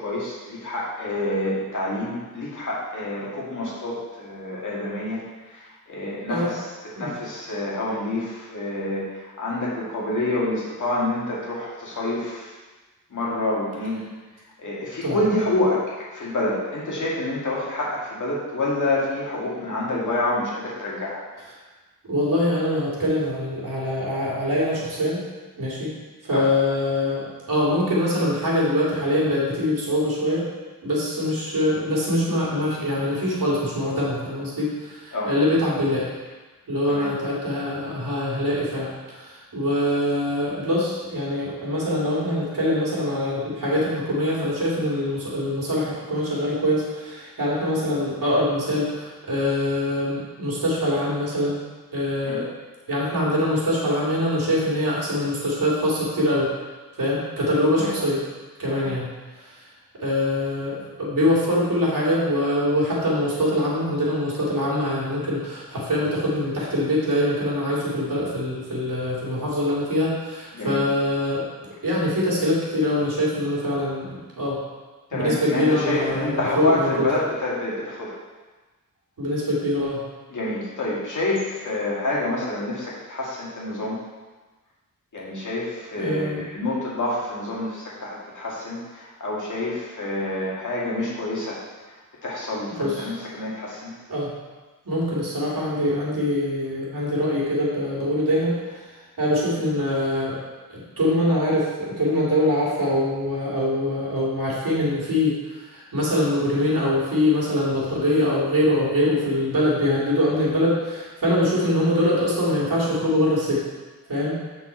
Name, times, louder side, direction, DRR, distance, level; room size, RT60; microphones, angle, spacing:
voice 1, 0.0-5.2 5.5-12.5 13.1-14.0 14.6-21.2 26.3-26.4 35.1-35.3 36.9-37.1 52.2-52.4 57.8-57.9 58.7-58.9 70.5-70.8 75.1-78.2 80.3-84.0 85.1-91.6 92.2-93.9, left 1 dB, 55° left, -5 dB, 2.1 m, -27 dB
voice 2, 22.0-25.2 25.6-25.9 26.2-30.5 30.8-36.1 36.7-51.6 51.9-52.4 52.9-56.5 57.0-58.2 58.6-59.1 59.5-59.6 60.0-71.4 71.8-74.6 75.1-77.1 79.2-80.0 86.0-86.4 92.7-93.1 94.1-94.3 94.8-100.4 100.7-113.6 114.1-114.4, left 1 dB, 65° right, -5 dB, 2.6 m, -23 dB
7.8 x 6.0 x 4.5 m, 1.3 s
wide cardioid pair, 160°, 36 cm